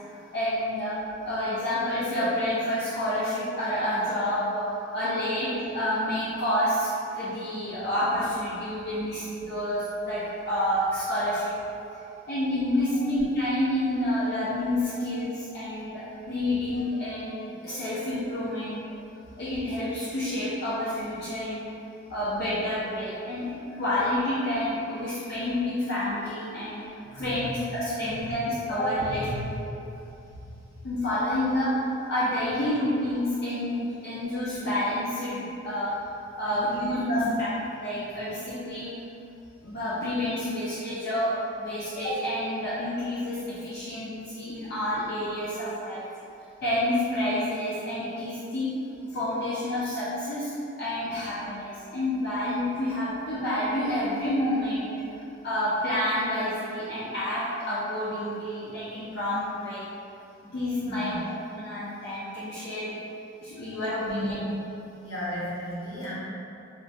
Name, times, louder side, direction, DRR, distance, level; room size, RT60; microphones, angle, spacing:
voice 1, 0.3-11.6 12.3-18.9 19.4-21.7 22.1-29.3 30.8-31.8 32.1-36.1 36.3-37.5 37.8-39.0 39.6-46.1 46.6-48.7 49.0-50.5 50.8-54.9 55.4-59.9 60.5-61.2 61.5-63.0 63.4-64.4, left 1 dB, 50° left, -10 dB, 0.5 m, -29 dB
voice 2, 29.1-29.4 30.0-30.5 32.0-32.1 36.5-36.8 37.1-37.2 60.8-61.2 63.6-63.8 64.0-64.4 65.0-66.2, left 1 dB, 75° left, -8 dB, 0.9 m, -36 dB
4.3 x 2.1 x 2.6 m, 2.7 s
head